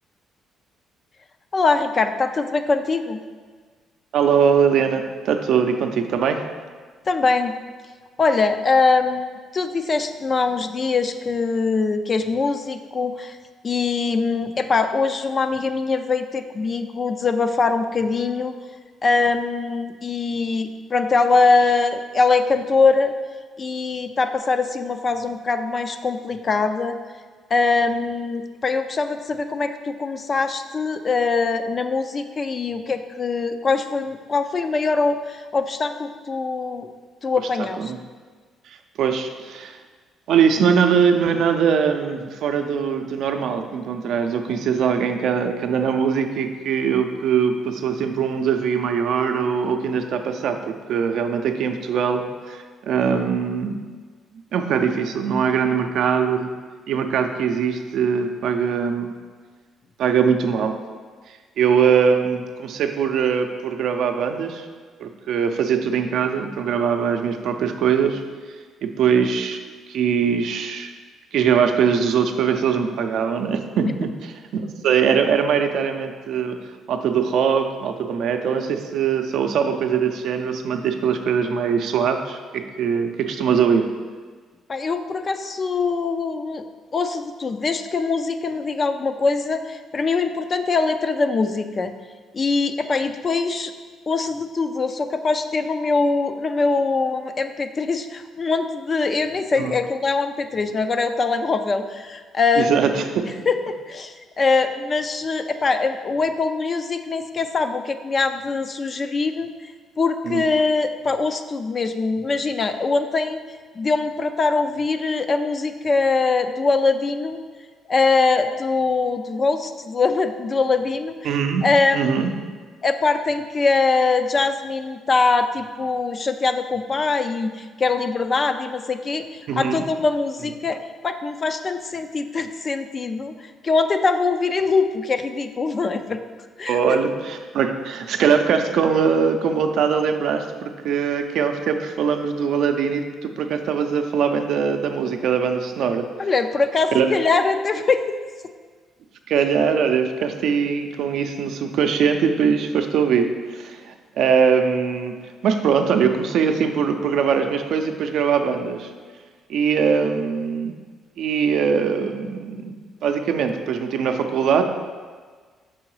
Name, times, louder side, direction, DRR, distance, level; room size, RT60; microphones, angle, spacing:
voice 1, 1.5-3.2 7.1-7.5 8.2-9.3 9.5-13.4 13.6-18.5 19.0-23.1 23.6-27.0 27.5-36.9 37.2-37.9 84.7-86.6 86.9-91.9 92.3-93.7 94.1-102.8 103.5-109.7 110.0-113.4 113.7-117.4 117.9-121.3 121.6-122.3 122.8-133.4 133.6-136.2 136.6-136.8 146.2-148.1, left 4 dB, 35° left, 8 dB, 0.4 m, -22 dB
voice 2, 4.1-6.5 37.8-38.0 39.0-39.8 40.3-53.8 54.5-56.5 56.9-59.1 60.0-60.8 61.6-64.7 65.0-68.2 68.8-69.6 69.9-70.9 71.3-76.6 76.9-83.9 99.6-99.7 102.6-103.3 110.2-110.4 121.2-121.7 121.9-122.3 129.5-129.8 136.7-146.1 146.9-147.1 149.3-155.1 155.4-158.9 159.5-160.7 161.2-162.7 163.0-164.6, right 6 dB, 70° right, 6 dB, 0.5 m, -21 dB
6.1 x 3.8 x 4.7 m, 1.5 s
cardioid pair, 100°, 0 cm